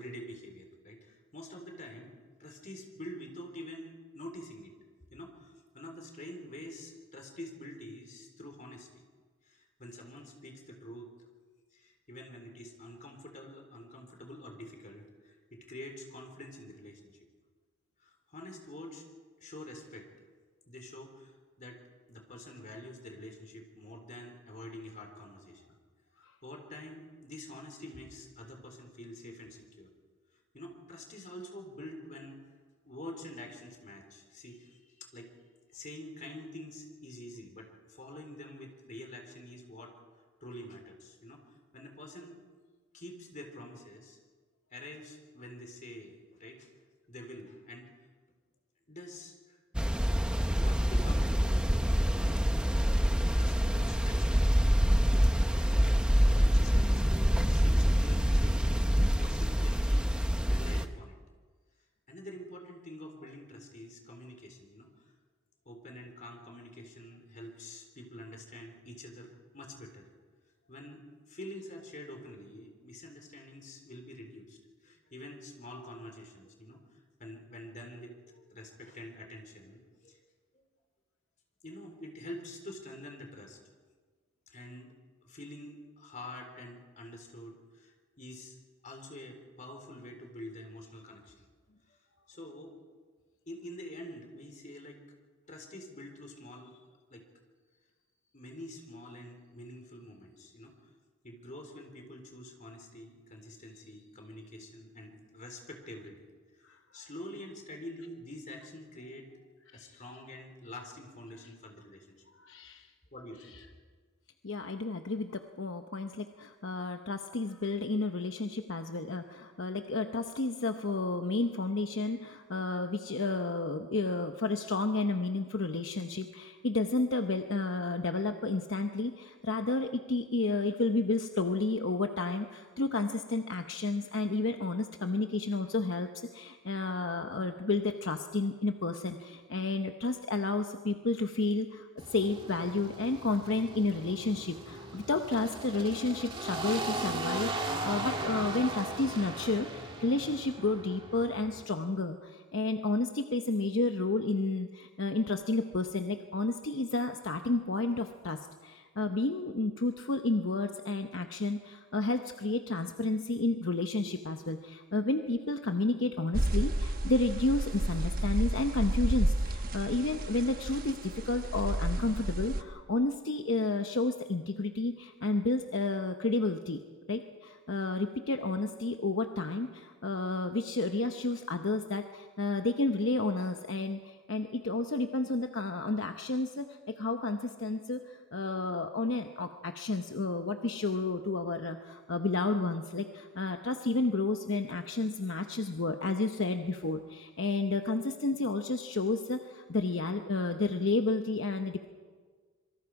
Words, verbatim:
everyday behavior, right? Most of the time, trust is built without even noticing it. You know, one of the strange ways trust is built is through honesty. When someone speaks the truth, even when it is uncomfortable, uncomfortable or difficult, it creates confidence in the relationship. Honest words show respect. They show that the person values the relationship more than avoiding a hard conversation. Over time, this honesty makes other person feel safe and secure. You know, trust is also built when words and actions match. See, like saying kind things is easy, but following them with real action is what truly matters. You know, when a person keeps their promises, arrives when they say, right, they will, and does another important thing of building trust is communication. You know, open and calm communication helps people understand each other much better. When feelings are shared openly, misunderstandings will be reduced. Even small conversations, you know, when, when done with respect and attention, you know, it helps to strengthen the trust. And feeling heard and understood is also a powerful way to build the emotional connection. So, in, in the end, we say like trust is built through small, like many small and meaningful moments. You know, it grows when people choose honesty, consistency, communication, and respect every day. Slowly and steadily, these actions create a strong and lasting foundation for the relationship. What do you think? Yeah, I do agree with the uh, points. Like uh, trust is built in a relationship as well. Uh, uh, like uh, trust is the uh, main foundation, uh, which uh, uh, for a strong and a meaningful relationship. It doesn't uh, build, uh, develop instantly. Rather, it uh, it will be built slowly over time through consistent actions, and even honest communication also helps uh, uh, to build the trust in, in a person. And trust allows people to feel safe, valued, and confident in a relationship. Without trust, the relationship struggle to survive. Uh, but uh, when trust is nurtured, relationship grow deeper and stronger. And honesty plays a major role in uh, in trusting a person. Like honesty is a starting point of trust. Uh, being truthful in words and action uh, helps create transparency in relationship as well. Uh, when people communicate honestly, they reduce misunderstandings and confusions. Uh, even when the truth is difficult or uncomfortable, honesty uh, shows the integrity and builds uh, credibility, right? Uh, repeated honesty over time, uh, which reassures others that uh, they can rely on us, and and it also depends on the co- on the actions, like how consistent uh, on a, of actions uh, what we show to our uh, uh, beloved ones. Like uh, trust even grows when actions matches word, as you said before, and uh, consistency also shows uh, the real uh, the reliability and the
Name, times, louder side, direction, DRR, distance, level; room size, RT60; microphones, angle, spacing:
voice 1, 0.0-2.1 2.4-4.7 5.1-9.0 9.5-11.1 11.7-17.1 18.0-19.0 19.4-20.0 20.7-21.8 22.1-25.7 26.2-29.9 30.5-32.4 32.9-35.3 35.7-39.9 40.4-42.4 42.9-44.2 44.7-46.7 47.1-47.9 48.9-49.6 50.5-51.7 52.2-52.4 53.3-54.5 55.5-55.9 56.3-60.1 60.5-61.1 62.1-64.9 65.7-70.0 70.7-76.8 77.2-80.2 81.6-83.6 84.5-84.9 85.2-88.6 88.8-91.5 91.9-92.0 92.3-92.7 93.5-95.0 95.5-97.2 98.3-100.7 101.2-106.2 106.5-109.5 109.7-112.2 113.1-113.6, left 1 dB, 40° left, 3 dB, 4.0 m, -47 dB
sound 1, 49.7-60.8, equal, 5° right, 0.9 m, -26 dB
voice 2, 112.4-112.9 114.4-176.8 177.1-201.9, left 3 dB, 65° left, 6 dB, 0.9 m, -31 dB
sound 2, 142.0-151.6, right 2 dB, 25° right, 2.1 m, -38 dB
sound 3, 166.3-172.6, right 1 dB, 45° right, 1.1 m, -31 dB
26.5 x 23.5 x 4.8 m, 1.5 s
head